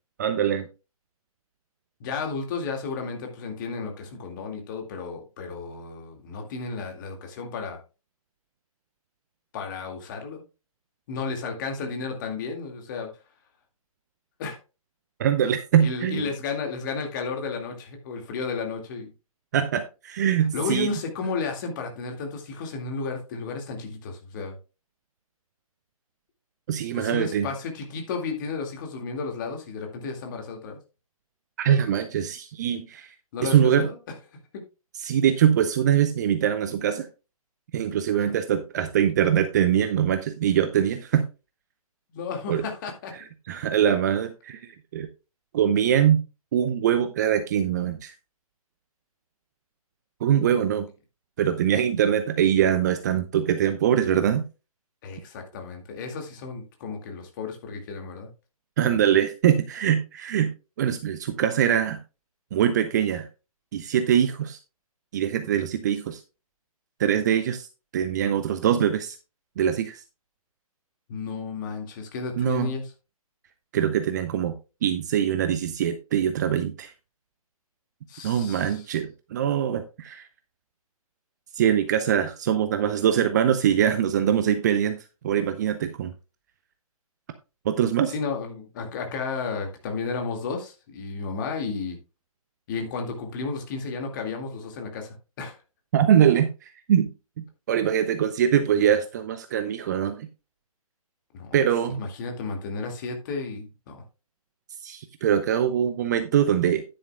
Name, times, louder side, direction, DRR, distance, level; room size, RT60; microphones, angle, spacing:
voice 1, 0.2-0.7 15.2-16.3 19.5-20.9 26.7-27.5 31.6-33.1 33.4-33.9 35.0-37.1 37.7-41.2 42.5-42.6 43.2-45.1 45.5-46.2 46.5-48.1 50.2-50.9 51.4-54.4 58.8-60.5 60.8-62.0 62.5-63.3 63.7-64.6 65.1-66.2 67.0-67.7 67.9-69.2 69.6-70.0 72.4-72.7 73.7-74.5 74.8-76.9 78.2-80.3 81.5-85.0 85.2-86.1 87.6-88.1 95.9-97.1 97.4-100.3 101.5-102.0 104.8-106.8, right 9 dB, 30° right, 10 dB, 0.6 m, -23 dB
voice 2, 2.0-7.8 9.5-10.4 11.1-13.1 14.4-14.6 15.8-19.1 20.5-24.6 26.9-30.8 33.3-34.0 38.2-38.4 42.1-43.1 55.0-58.3 71.1-72.9 78.1-78.8 88.1-92.0 92.7-95.6 101.3-101.6 102.0-104.0, left 4 dB, 30° left, 3 dB, 2.2 m, -33 dB
10.0 x 9.7 x 2.3 m, 0.30 s
figure-of-eight pair, 135°, 19 cm